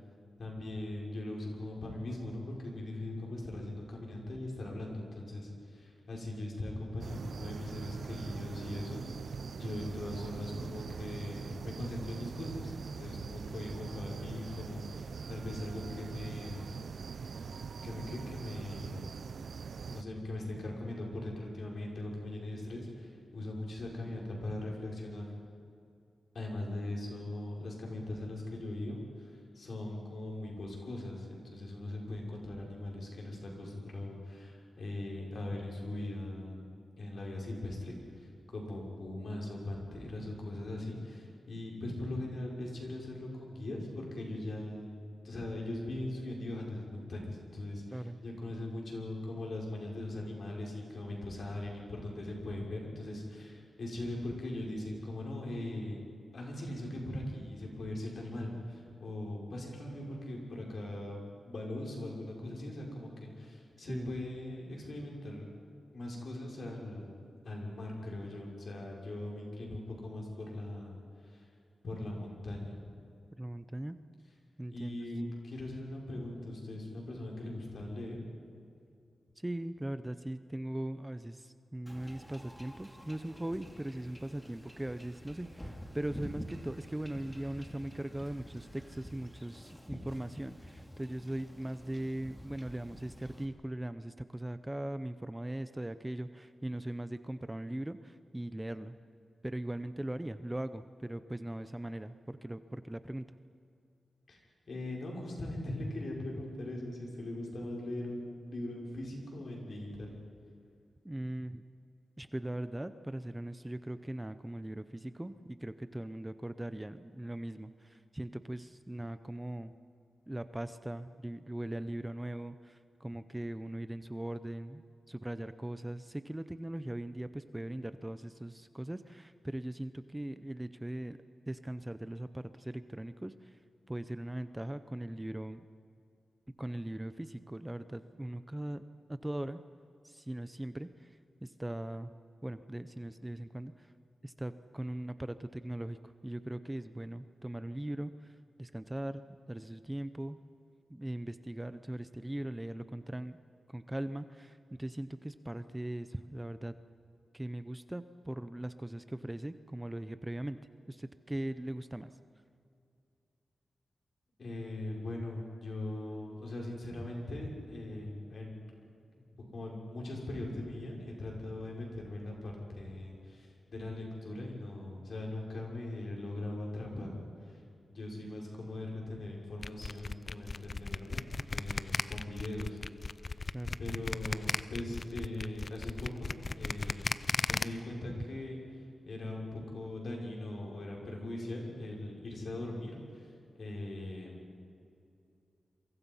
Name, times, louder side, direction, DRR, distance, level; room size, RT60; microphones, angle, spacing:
voice 1, 0.4-16.8 17.2-17.5 17.8-19.1 19.9-25.2 26.3-36.6 37.0-45.0 45.2-56.0 56.3-65.5 65.9-67.1 67.4-71.5 71.8-72.8 74.7-78.2 104.3-104.4 104.7-110.2 164.4-168.6 169.5-177.6 177.9-182.8 183.3-183.5 183.8-187.2 187.5-194.4, left 1 dB, 60° left, -1 dB, 6.0 m, -40 dB
sound 1, 7.0-20.0, right 5 dB, 70° right, 0.7 m, -42 dB
voice 2, 63.8-64.1 73.4-74.0 74.6-75.0 79.4-99.0 99.4-103.3 111.0-111.6 112.2-119.7 120.3-131.2 131.5-133.6 133.9-135.7 136.6-139.6 140.0-142.1 142.4-143.9 144.2-146.0 146.2-149.2 149.5-150.4 150.9-153.4 153.7-156.7 157.3-160.6 160.9-162.1 183.5-183.8, right 1 dB, 10° right, 11 dB, 0.7 m, -40 dB
Wind / Ocean / Boat Water vehicle, 81.9-93.5, equal, 5° left, 2.6 m, -48 dB
sound 2, 179.6-187.6, left 3 dB, 40° left, 0.6 m, -35 dB
28.0 x 23.5 x 5.6 m, 2.4 s
wide cardioid pair, 120°, 0 cm